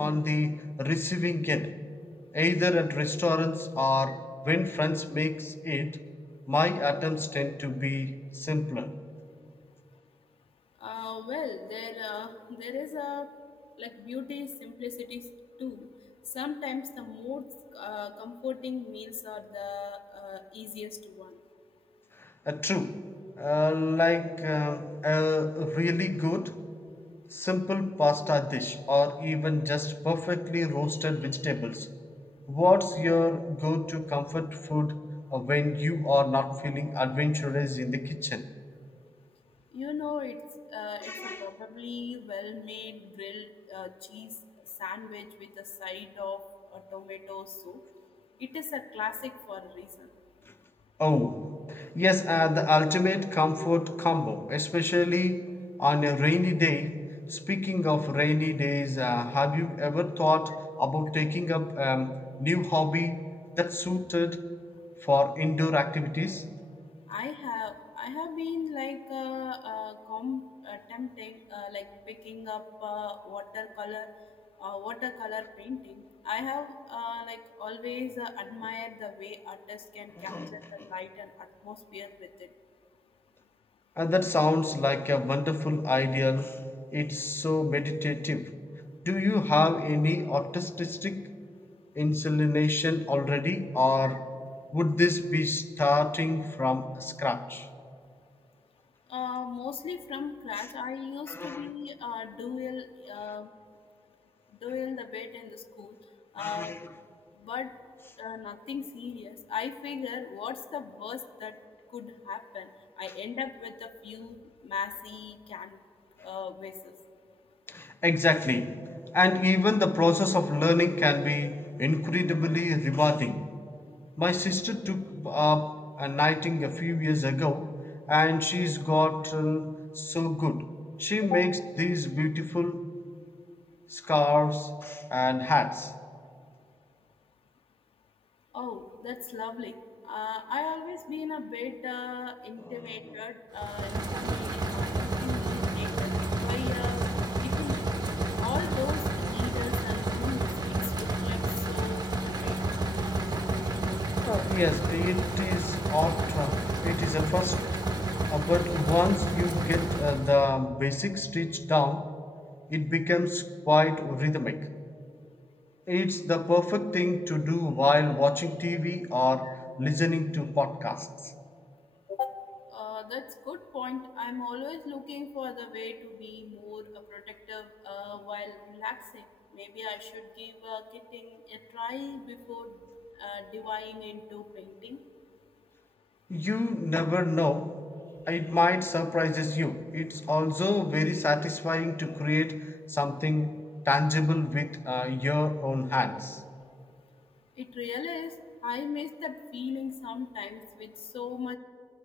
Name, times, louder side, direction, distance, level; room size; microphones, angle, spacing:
voice 1, 0.0-1.8 2.3-6.0 6.5-8.9 22.2-23.0 23.4-26.6 27.3-31.9 32.5-35.0 35.3-38.4 41.0-41.5 51.0-55.5 55.8-63.2 63.6-64.4 65.0-66.5 80.2-80.5 84.0-86.6 86.9-88.6 89.0-91.3 92.0-94.2 94.7-97.7 101.3-101.7 106.4-106.8 117.7-118.8 119.1-123.5 124.2-125.7 126.0-127.7 128.1-130.7 131.0-132.8 133.9-135.9 142.7-142.9 154.2-157.8 158.3-162.1 162.7-164.6 165.9-169.5 169.8-171.3 186.3-187.8 188.3-196.4, left 2 dB, 25° left, 0.6 m, -27 dB
voice 2, 10.8-13.3 13.8-15.2 15.6-15.9 16.3-21.4 39.7-40.4 40.7-44.4 44.8-46.4 46.7-47.8 48.4-50.1 67.1-74.1 74.6-82.5 94.0-94.1 99.1-103.5 104.6-105.9 106.3-106.8 107.4-107.7 108.2-111.6 111.9-112.7 113.0-115.8 116.2-116.9 131.2-131.4 138.5-139.7 140.0-147.0 147.4-147.9 148.4-151.4 151.7-152.6 169.4-169.5 172.1-172.4 172.7-179.3 179.5-182.7 183.2-185.0 197.6-198.3 198.6-201.6, left 7 dB, 85° left, 0.5 m, -38 dB
sound 1, 143.6-160.5, right 2 dB, 45° right, 1.0 m, -30 dB
25.0 x 11.0 x 2.3 m
cardioid pair, 60°, 9 cm